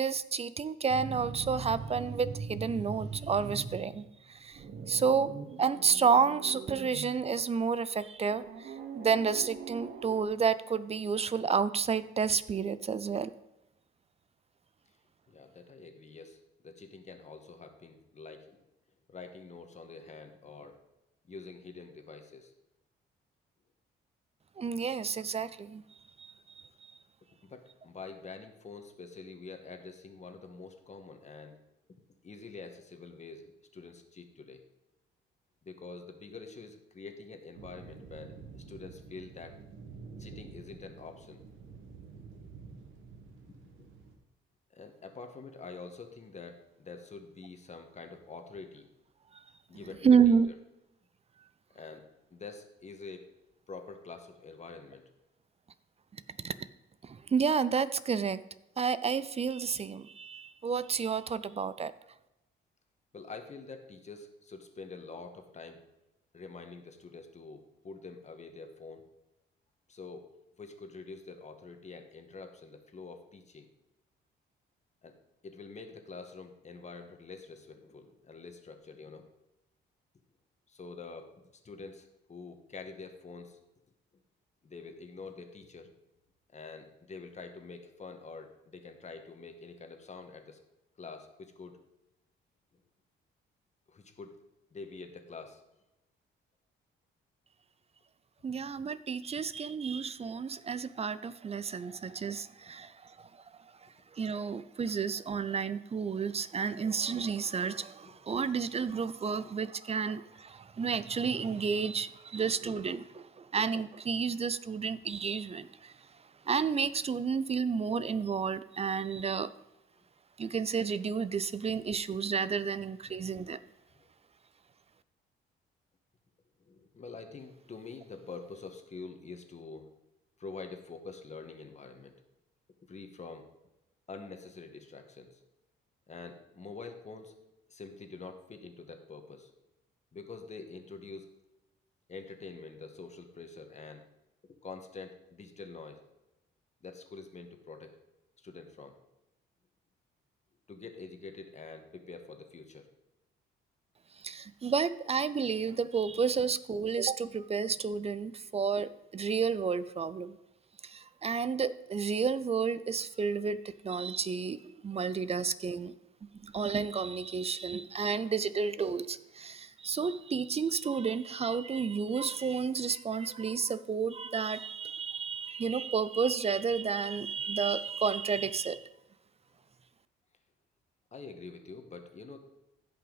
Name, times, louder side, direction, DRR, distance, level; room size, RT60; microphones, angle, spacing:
voice 1, 0.0-5.3 5.6-13.3 24.6-25.8 26.2-26.9 50.0-50.5 56.4-56.5 57.0-58.4 58.8-61.9 98.4-103.3 103.8-115.9 116.5-119.5 120.4-123.6 154.2-160.4 160.8-165.9 166.4-178.8, right 6 dB, 30° right, 16 dB, 0.5 m, -31 dB
sound 1, 0.9-4.0 4.3-7.4 8.2-10.2, right 5 dB, 60° right, 1.2 m, -41 dB
voice 2, 15.3-18.6 19.1-20.8 21.3-22.5 27.4-31.6 32.2-34.6 35.6-38.4 38.7-39.6 40.2-41.4 43.8-43.9 44.7-48.9 49.7-50.6 51.7-52.0 52.3-53.3 53.7-55.1 63.1-65.9 66.3-69.0 69.9-70.3 70.6-73.7 75.0-75.2 75.4-79.2 80.7-83.6 84.6-85.9 86.5-90.6 91.0-91.8 93.9-94.3 94.7-95.6 106.8-107.0 108.0-108.6 109.3-109.6 112.5-112.6 123.1-123.3 123.9-124.1 126.6-129.9 130.4-132.2 132.9-133.5 134.1-135.4 136.1-137.3 137.7-139.5 140.1-141.3 142.1-144.1 144.6-146.0 146.8-147.9 148.4-148.9 150.7-152.9 181.1-182.4, left 4 dB, 35° left, 5 dB, 1.5 m, -46 dB
sound 2, 37.5-44.2, right 5 dB, 80° right, 1.5 m, -49 dB
16.0 x 5.7 x 4.0 m, 0.93 s
cardioid pair, 90°, 20 cm